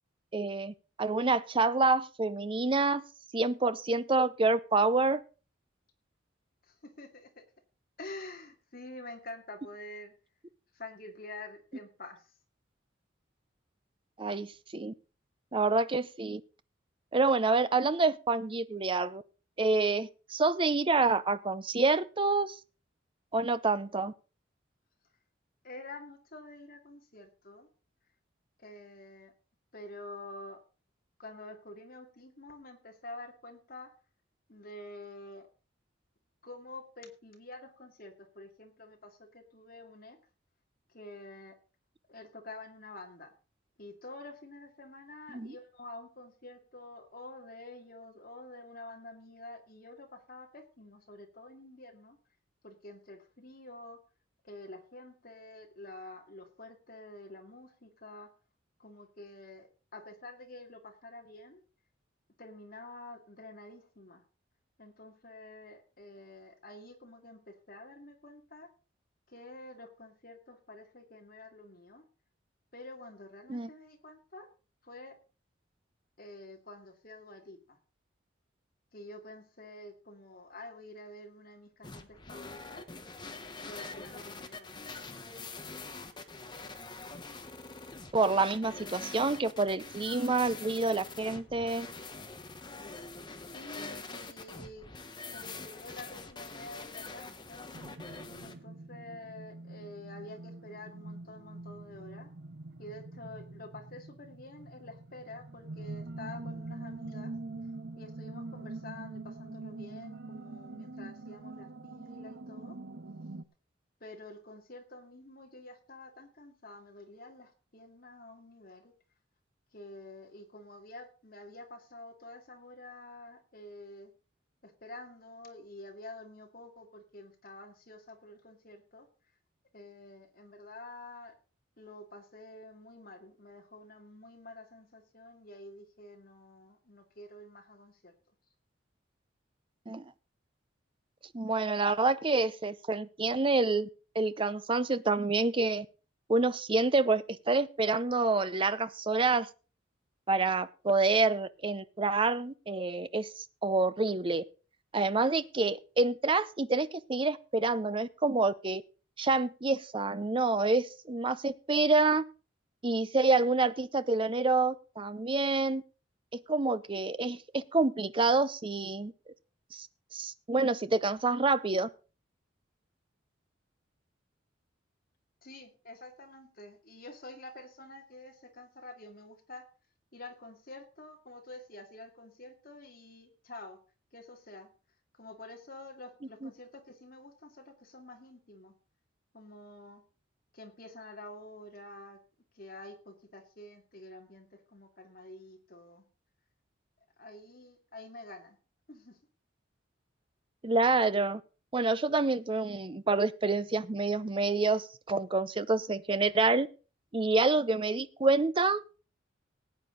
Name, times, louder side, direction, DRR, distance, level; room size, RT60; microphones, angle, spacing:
voice 1, 0.3-3.0 3.3-5.2 14.2-14.9 15.5-16.4 17.1-19.2 19.6-22.6 23.3-24.1 45.3-45.5 73.5-73.7 88.1-91.9 139.9-140.0 141.3-143.9 144.2-145.9 146.3-149.5 150.3-154.4 154.9-158.8 159.2-162.2 162.8-165.8 166.3-169.1 169.7-169.9 170.1-171.9 186.4-186.5 200.6-201.4 201.7-206.7 207.1-209.0, right 3 dB, 25° right, 15 dB, 0.6 m, -27 dB
voice 2, 6.7-7.4 8.0-10.1 10.7-12.3 25.6-27.7 28.6-29.3 29.7-30.6 31.2-33.9 34.5-35.5 36.4-40.2 40.9-41.6 42.1-43.3 43.8-52.2 52.6-54.0 54.4-58.3 58.8-61.6 62.4-64.2 64.8-68.7 69.3-72.0 72.7-74.5 74.8-75.2 76.2-77.8 78.9-82.8 83.7-85.0 93.4-94.9 95.3-97.7 98.4-102.3 102.8-107.3 108.0-112.8 114.0-118.9 119.7-124.1 124.6-129.1 129.7-131.3 131.8-138.1 175.4-179.6 180.1-183.8 184.1-184.7 185.2-188.7 189.3-190.0 190.5-192.2 192.5-196.0 197.2-198.6 198.9-199.2, left 2 dB, 50° left, 3 dB, 2.4 m, -48 dB
sound 1, 81.8-98.5, left 3 dB, 25° left, 1.2 m, -44 dB
sound 2, 97.7-113.4, right 2 dB, 60° right, 0.8 m, -44 dB
18.5 x 8.9 x 3.9 m, 0.35 s
head